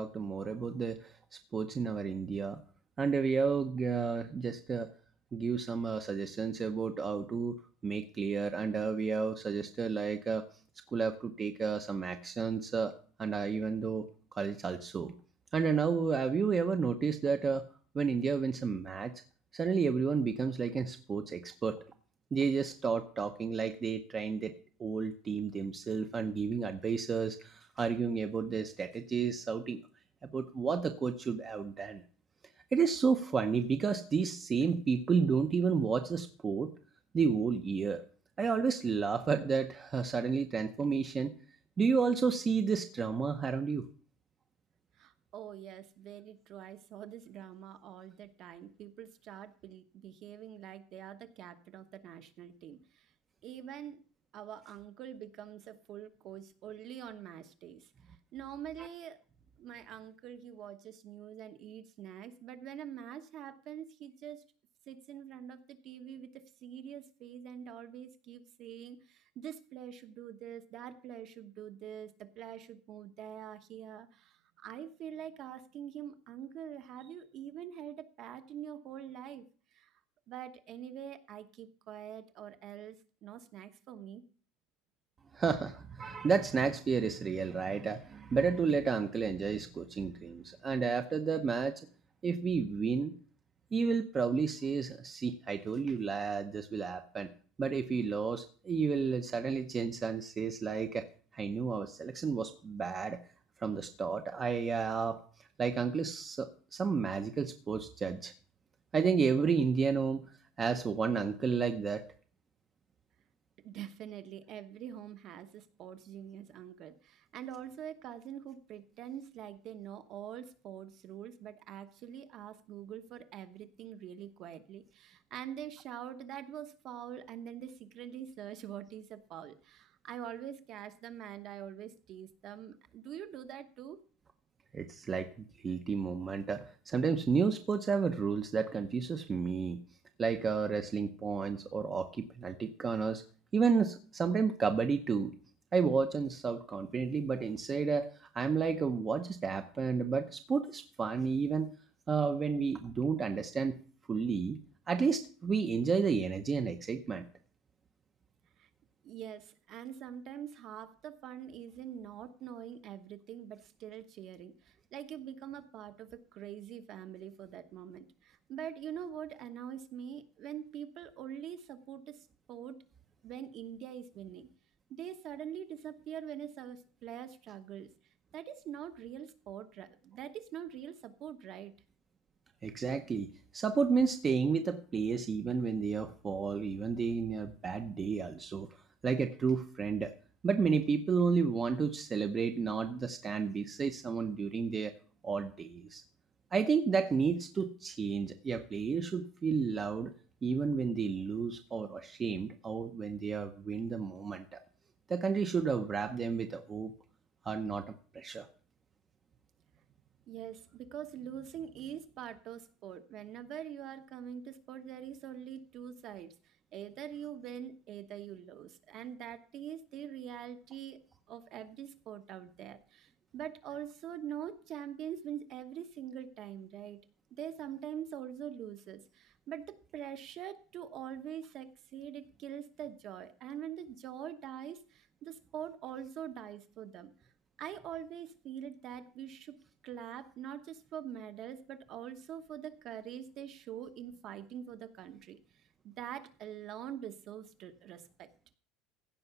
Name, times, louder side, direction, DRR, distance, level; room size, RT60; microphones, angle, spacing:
voice 1, 0.0-2.6 3.0-4.9 5.3-7.6 7.8-10.4 10.9-12.9 13.2-14.0 14.3-15.1 15.5-17.6 17.9-19.1 19.5-21.8 22.3-24.5 24.8-29.8 30.2-32.0 32.7-36.7 37.1-38.0 38.4-41.3 41.8-43.9 58.8-58.9 85.3-91.7 92.2-93.1 93.7-97.3 97.6-101.1 101.3-103.2 103.6-105.2 105.6-108.3 108.9-112.1 134.7-135.3 135.6-139.8 140.2-143.2 143.5-145.3 145.7-151.7 152.1-153.8 154.1-154.6 154.9-157.3 182.6-183.3 183.5-188.7 189.0-190.1 190.4-194.9 195.2-196.0 196.5-200.1 200.4-204.6 205.1-206.9 207.4-208.5, right 5 dB, 20° right, 7 dB, 0.7 m, -31 dB
voice 2, 45.0-53.0 53.4-54.0 54.3-57.9 58.3-59.2 59.6-64.4 64.9-79.4 79.7-79.9 80.3-84.2 113.6-134.0 158.6-158.7 159.0-172.2 172.5-172.8 173.2-174.5 174.9-177.9 178.3-181.7 210.3-221.0 221.3-227.0 227.3-237.1 237.6-239.6 239.8-245.4 245.8-248.3, right 10 dB, 40° right, 10 dB, 1.0 m, -45 dB
15.5 x 5.6 x 6.8 m, 0.41 s
cardioid pair, 175°, 0 cm